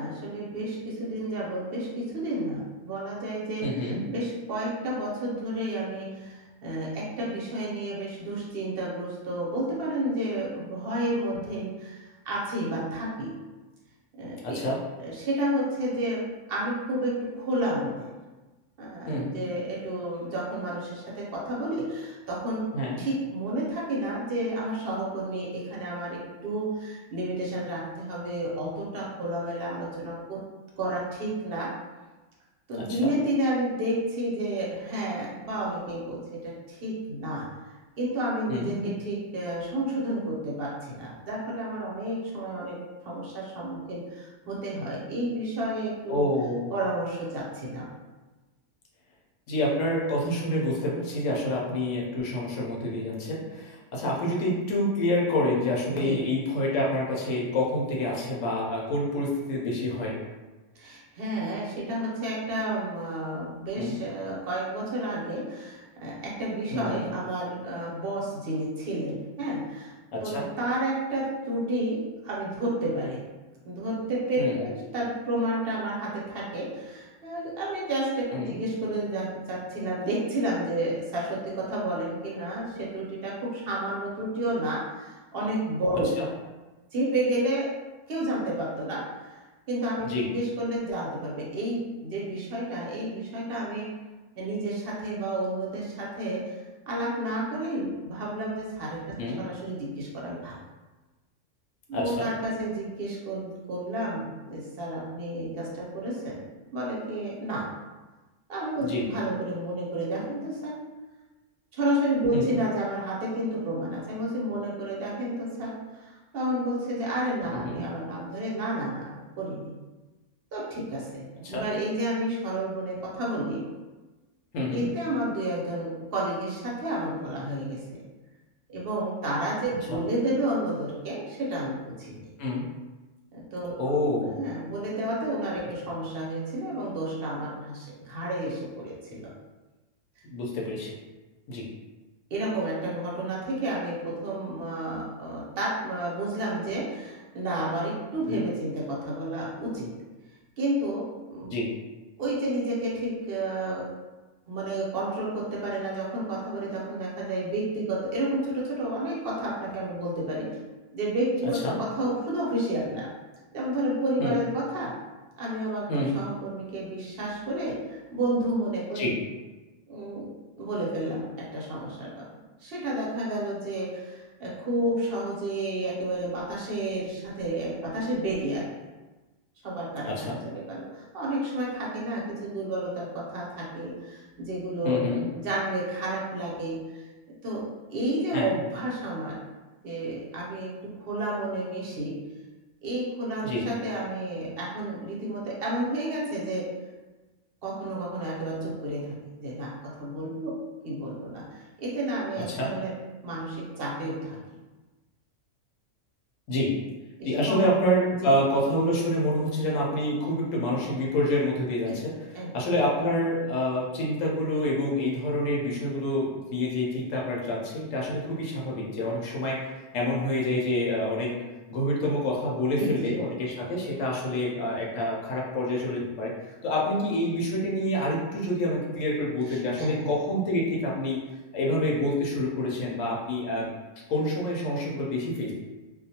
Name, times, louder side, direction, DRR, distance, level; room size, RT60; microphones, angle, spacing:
voice 1, 0.0-13.3 14.2-14.7 15.0-18.1 18.8-22.7 23.0-30.5 30.8-31.7 32.7-37.5 38.0-46.3 46.7-47.9 55.9-56.2 60.7-69.9 70.2-73.2 73.6-86.2 86.9-87.7 88.1-89.4 89.7-93.9 94.3-96.5 96.9-100.6 101.9-106.4 106.7-107.7 108.5-110.8 111.7-119.7 120.5-123.7 124.7-128.0 128.7-132.3 133.3-133.7 134.3-139.3 142.3-149.9 150.6-151.6 152.2-153.9 154.5-160.5 160.9-163.1 163.5-165.0 165.4-165.9 166.1-169.1 169.9-170.3 170.6-172.2 172.6-178.7 179.6-187.0 187.4-189.4 189.8-192.2 192.8-196.7 197.6-199.2 199.4-200.5 200.8-202.9 203.2-204.4 207.2-207.6 208.2-208.3 211.9-212.0 212.3-212.5 222.8-223.1 229.5-230.1, right 1 dB, 55° right, -5 dB, 0.8 m, -31 dB
voice 2, 3.6-4.0 14.4-14.8 19.1-19.5 22.7-23.0 32.9-33.1 38.5-38.9 46.1-46.7 49.5-60.2 63.8-64.0 66.7-67.1 70.1-70.5 74.4-74.6 78.3-78.6 86.2-86.3 90.0-90.3 99.2-99.4 101.9-102.3 108.8-109.1 112.3-112.5 117.6-117.8 121.4-121.7 124.5-124.9 129.9-130.0 132.4-132.7 133.8-134.4 140.2-140.9 141.5-141.7 148.3-148.4 151.5-151.7 161.6-161.8 164.2-164.3 165.9-166.2 168.9-169.1 180.0-180.4 184.8-185.2 188.3-188.6 193.4-193.6 202.4-202.7 206.5-206.7 207.2-221.3 221.7-226.3 226.6-231.2 231.5-233.7 234.1-235.5, left 1 dB, 85° left, -3 dB, 1.0 m, -27 dB
2.4 x 2.2 x 2.7 m, 1.2 s
omnidirectional pair, 1.3 m